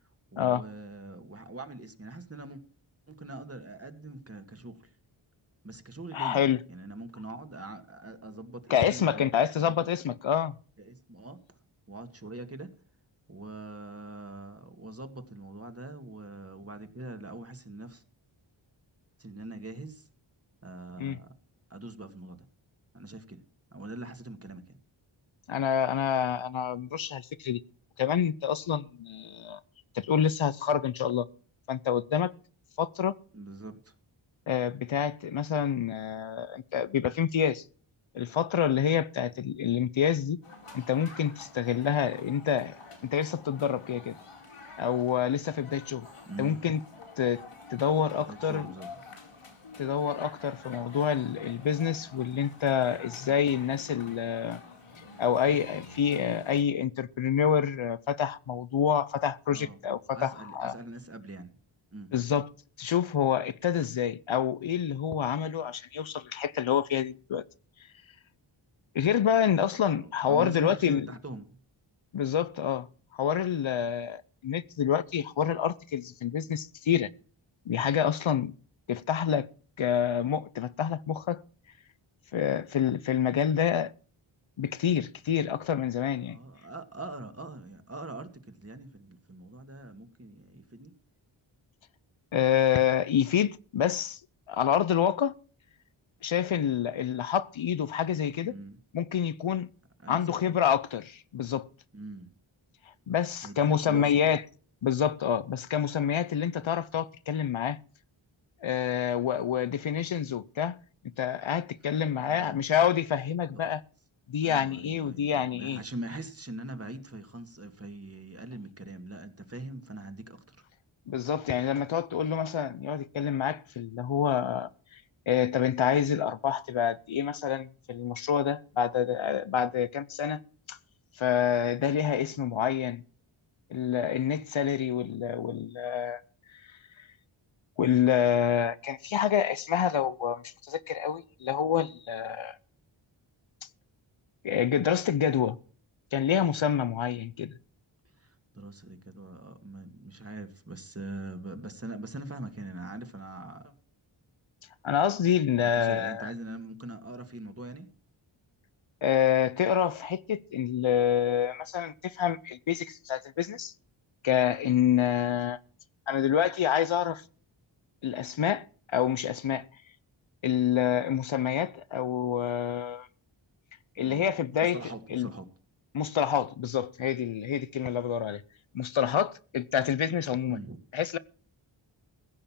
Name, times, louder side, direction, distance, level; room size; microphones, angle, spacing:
voice 1, 0.3-2.6 3.1-4.9 5.6-6.4 6.7-9.3 9.6-9.8 10.8-11.6 11.9-12.7 13.3-18.0 19.2-20.1 20.6-21.3 21.7-22.5 22.9-23.4 23.7-24.8 33.3-33.9 46.3-46.7 48.2-48.9 53.7-53.8 59.5-59.8 60.1-61.5 61.9-62.1 70.0-71.6 86.3-90.9 98.4-98.8 100.0-100.3 101.9-102.3 103.4-104.2 112.2-112.6 114.4-120.6 148.2-153.7 155.6-157.9 174.0-174.3 174.6-175.4 180.5-180.8, right 2 dB, 30° right, 2.1 m, -42 dB
voice 2, 6.1-6.6 8.7-10.5 21.0-21.2 25.5-27.6 28.0-29.6 30.0-31.3 31.7-32.3 32.8-33.1 34.5-37.6 38.1-40.4 40.7-42.7 43.0-44.1 44.8-46.1 46.4-46.8 47.2-47.4 47.7-48.7 49.8-54.6 55.2-60.7 62.1-62.5 62.8-67.4 68.9-71.1 72.1-72.9 73.1-77.1 77.7-78.5 78.9-79.5 79.8-81.4 82.3-83.9 84.6-86.4 92.3-94.2 94.5-95.3 96.2-98.6 98.9-99.7 100.1-101.7 103.1-104.4 104.8-107.8 108.6-110.8 111.2-113.8 114.3-115.8 121.1-125.0 125.3-130.4 130.7-130.8 131.2-133.0 133.7-136.2 137.0-137.1 137.8-142.6 144.4-145.6 146.1-147.5 154.8-156.3 159.0-163.7 164.2-165.6 166.1-167.2 168.0-168.6 168.9-169.7 170.4-173.1 174.0-174.8 175.1-175.3 175.9-178.4 178.7-180.6 180.9-181.2, left 9 dB, 70° left, 0.8 m, -27 dB
sound 1, 40.4-56.6, left 3 dB, 90° left, 4.4 m, -48 dB
16.0 x 6.7 x 7.4 m
wide cardioid pair, 65°, 50 cm